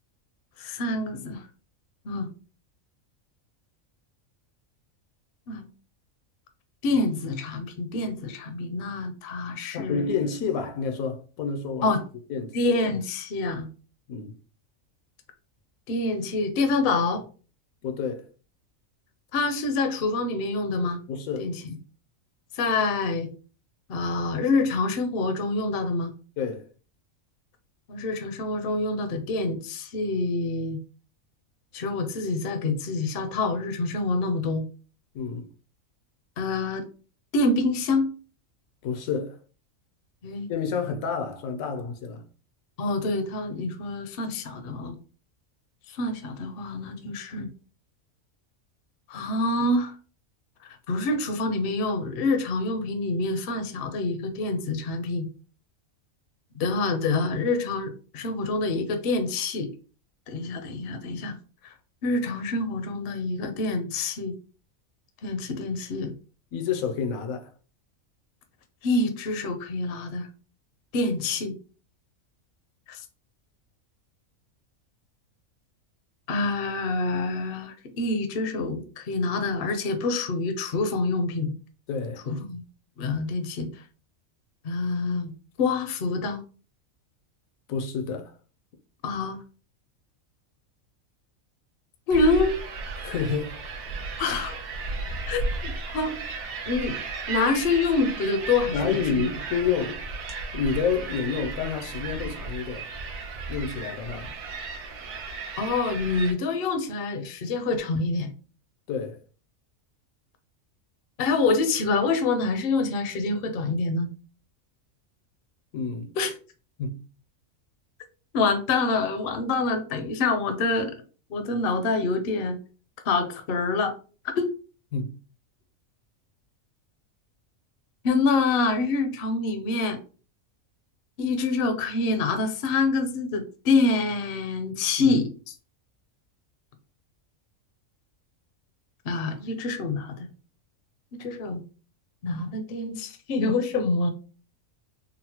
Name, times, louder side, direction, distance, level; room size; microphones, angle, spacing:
voice 1, 0.6-1.5 2.0-2.3 5.5-5.7 6.8-10.1 11.8-12.0 12.5-13.7 15.9-17.2 19.3-21.0 21.4-21.8 22.5-23.3 23.9-26.1 27.9-30.8 31.7-34.6 36.4-36.8 37.3-38.1 40.2-40.5 42.8-45.0 45.9-47.5 49.1-49.9 50.6-55.3 56.5-59.7 60.3-61.4 61.6-61.7 62.0-64.3 65.2-66.1 68.8-70.3 70.9-71.6 72.9-73.0 76.3-81.5 82.3-82.6 83.0-83.8 84.6-85.3 85.6-86.4 89.0-89.4 92.1-92.6 94.2-94.6 95.3-96.2 96.7-97.0 97.3-99.3 105.6-108.3 111.2-114.1 116.2-116.3 118.3-121.0 121.3-122.6 123.0-123.9 124.4-124.5 128.0-130.0 131.2-135.3 139.0-140.3 141.1-141.6 142.2-144.1, left 3 dB, 60° left, 0.6 m, -26 dB
voice 2, 9.7-12.0 12.3-12.5 14.1-14.3 17.8-18.3 21.1-21.5 26.4-26.7 35.1-35.5 38.8-39.4 40.5-42.2 66.5-67.5 81.9-82.2 87.7-88.4 93.0-93.6 98.6-100.0 100.5-102.8 103.5-104.3 108.9-109.2 115.7-116.1 116.8-117.0 124.9-125.1 135.0-135.2, left 6 dB, 85° left, 1.1 m, -29 dB
sound 1, 92.1-106.3, right 3 dB, 85° right, 1.1 m, -35 dB
3.9 x 2.0 x 2.8 m
omnidirectional pair, 1.4 m